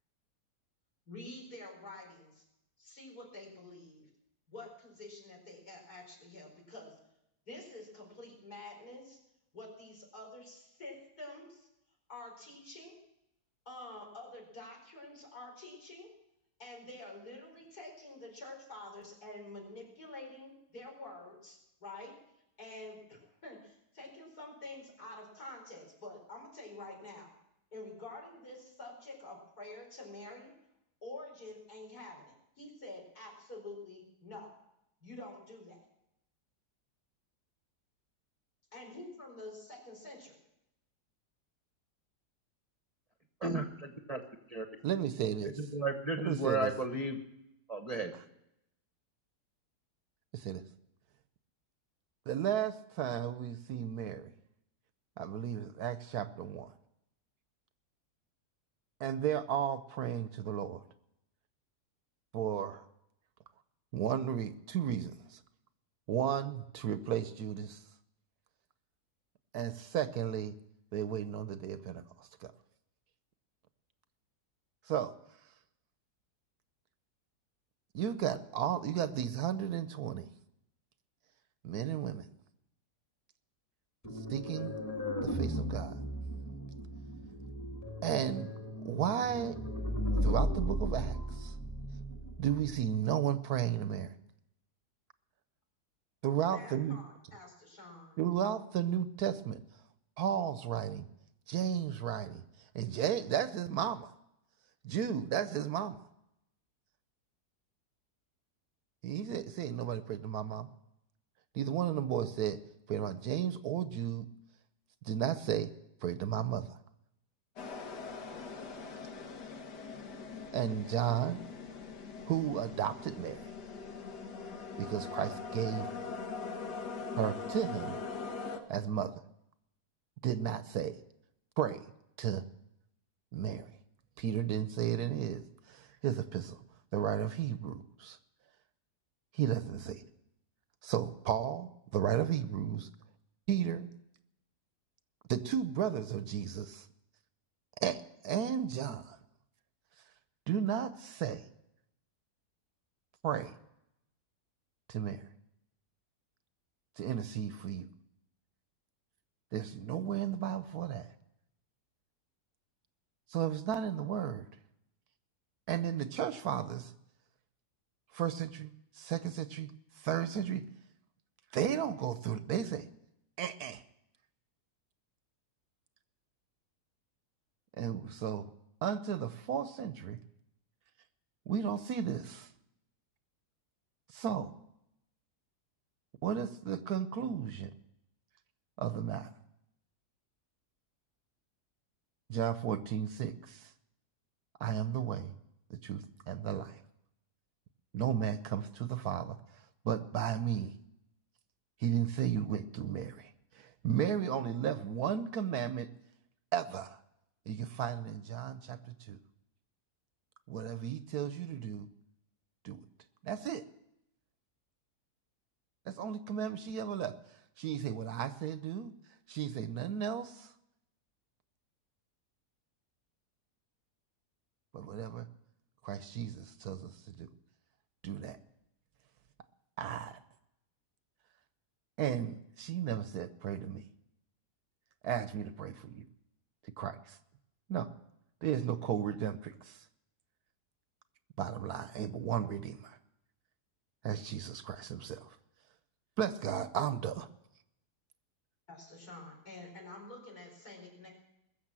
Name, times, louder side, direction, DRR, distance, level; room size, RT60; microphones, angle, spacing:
voice 1, 1.1-2.4 2.8-4.1 4.5-6.9 7.5-9.2 9.5-11.7 12.1-13.0 13.7-16.1 16.6-22.1 22.6-27.3 27.7-30.5 31.0-34.5 35.0-35.8 38.7-40.4 96.5-98.2 248.7-251.1, left 2 dB, 65° left, -1 dB, 5.1 m, -48 dB
voice 2, 43.4-44.2 44.5-44.7 45.4-47.2 47.7-48.1, right 2 dB, 25° right, 5 dB, 0.9 m, -34 dB
voice 3, 44.8-45.5 46.2-46.7 50.3-50.6 52.3-54.3 55.2-56.7 59.0-60.8 62.3-62.8 63.9-65.4 66.1-67.8 69.5-70.5 70.9-72.5 74.9-75.1 77.9-80.3 81.6-82.3 84.3-84.8 85.2-86.0 88.0-88.5 88.8-89.6 90.2-91.5 92.4-94.1 96.2-97.0 98.2-99.6 100.2-101.1 101.5-102.4 102.7-104.1 104.8-106.0 109.0-110.7 111.5-112.6 112.9-114.3 115.0-115.7 116.0-116.8 120.5-121.4 122.3-123.5 124.8-125.9 127.2-128.0 128.7-129.1 130.2-131.0 131.6-131.9 132.2-132.4 133.3-133.7 134.2-136.6 136.9-138.2 139.3-140.0 140.8-142.9 143.5-143.9 145.3-146.9 147.8-149.2 150.5-151.4 153.2-153.5 154.9-155.2 157.0-157.9 159.5-161.1 163.3-164.5 165.7-166.9 168.1-169.7 170.0-170.7 171.5-172.9 173.4-173.8 177.8-178.5 178.8-180.2 181.5-182.5 184.1-184.5 186.2-187.7 188.8-189.3 192.3-193.7 194.6-195.3 195.7-196.8 197.9-199.4 199.8-200.8 201.8-205.9 206.5-207.0 207.5-209.2 210.5-211.9 212.6-212.8 213.2-213.6 215.9-217.1 217.6-218.9 219.3-220.5 224.7-225.3 225.8-227.3 228.0-228.4 229.8-230.2 232.0-233.8 235.0-236.1 236.8-237.2 237.7-237.9 238.4-239.8 241.4-243.0 244.0-245.4 246.2-247.3, right 9 dB, 70° right, 13 dB, 1.2 m, -34 dB
sound 1, 84.0-92.8, equal, 10° left, 1.7 m, -36 dB
sound 2, 117.6-128.6, left 4 dB, 85° left, 1.9 m, -42 dB
21.0 x 7.1 x 7.4 m, 0.81 s
omnidirectional pair, 1.8 m